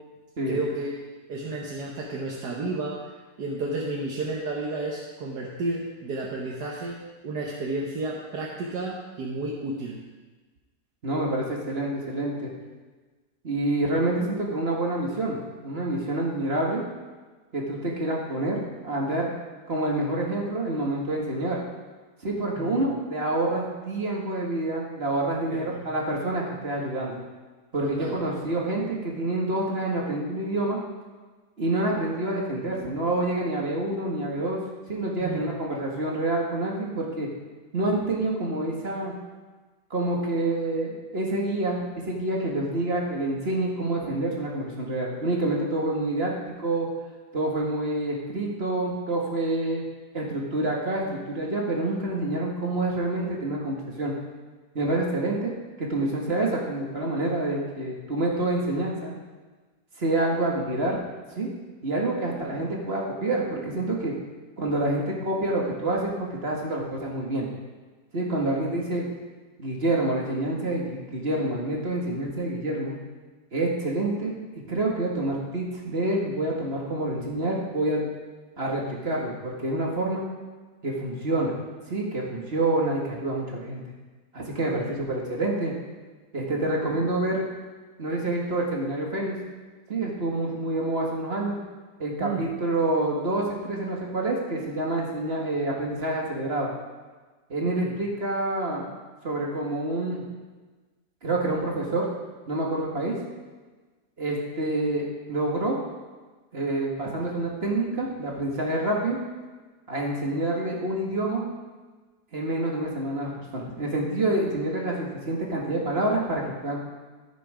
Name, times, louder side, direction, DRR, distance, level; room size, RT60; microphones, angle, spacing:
voice 1, 0.5-0.9 1.3-3.0 3.4-10.0 22.6-22.8 25.5-25.8 27.8-28.2 35.2-35.6 64.8-65.1 68.4-68.7 82.5-82.6 84.8-85.0 92.2-92.5 97.7-98.0, right 2 dB, 75° right, -2 dB, 1.7 m, -32 dB
voice 2, 11.0-12.5 13.4-16.8 17.5-19.3 19.7-21.6 22.2-27.2 27.7-30.8 31.6-34.6 34.9-37.3 37.7-39.1 39.9-46.3 46.6-46.9 47.3-49.8 50.1-54.2 54.8-59.1 60.0-61.0 61.4-61.5 61.8-64.2 64.6-67.5 68.1-69.1 69.6-73.0 73.5-78.1 78.6-80.2 80.8-81.5 81.9-83.8 84.3-85.8 86.3-87.5 88.0-89.4 89.9-91.6 92.0-96.7 97.5-98.9 99.2-100.2 101.2-102.1 102.5-103.2 104.2-105.8 106.5-109.2 109.9-111.5 112.3-116.8, right 2 dB, 40° right, -2 dB, 1.9 m, -27 dB
13.5 x 6.9 x 5.0 m, 1.3 s
omnidirectional pair, 1.8 m